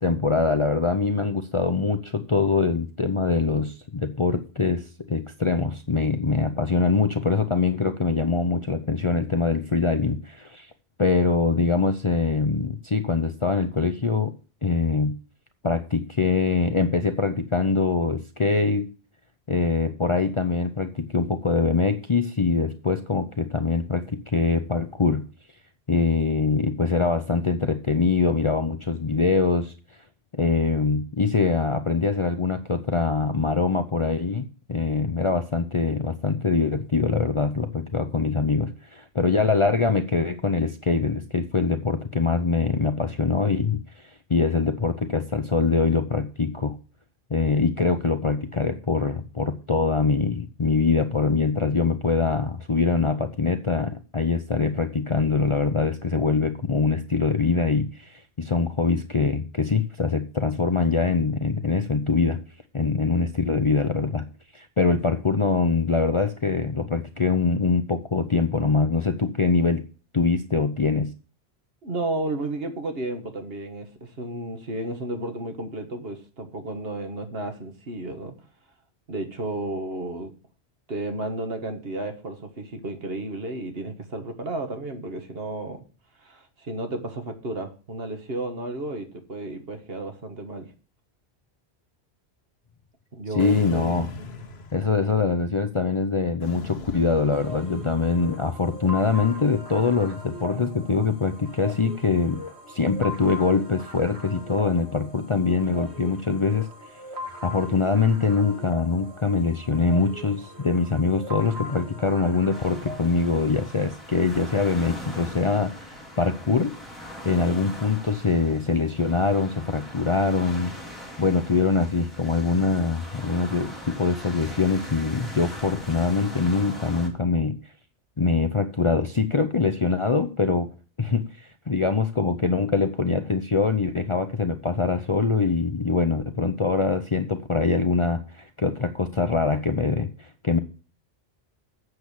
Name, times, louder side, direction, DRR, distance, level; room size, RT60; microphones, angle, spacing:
voice 1, 0.0-10.7 11.0-14.3 14.6-15.1 15.6-18.9 19.5-25.2 25.9-29.7 30.3-43.8 44.3-46.8 47.3-62.4 62.7-64.2 64.5-69.8 70.1-71.1 93.4-94.1 94.7-102.4 102.7-106.7 107.4-116.7 117.2-120.7 121.2-127.6 128.2-130.7 131.0-140.6, left 4 dB, 35° left, 8 dB, 0.6 m, -23 dB
voice 2, 71.8-78.4 79.1-80.3 80.9-85.8 86.2-90.7 93.1-93.9, right 2 dB, 65° right, 5 dB, 1.7 m, -32 dB
sound 1, 93.4-95.3 96.4-98.2, left 4 dB, 70° left, 1.2 m, -39 dB
sound 2, 97.3-113.9, left 1 dB, 90° right, 2.4 m, -40 dB
sound 3, 112.5-127.1, left 1 dB, ahead, 3.0 m, -41 dB
8.1 x 7.1 x 6.3 m, 0.35 s
omnidirectional pair, 1.1 m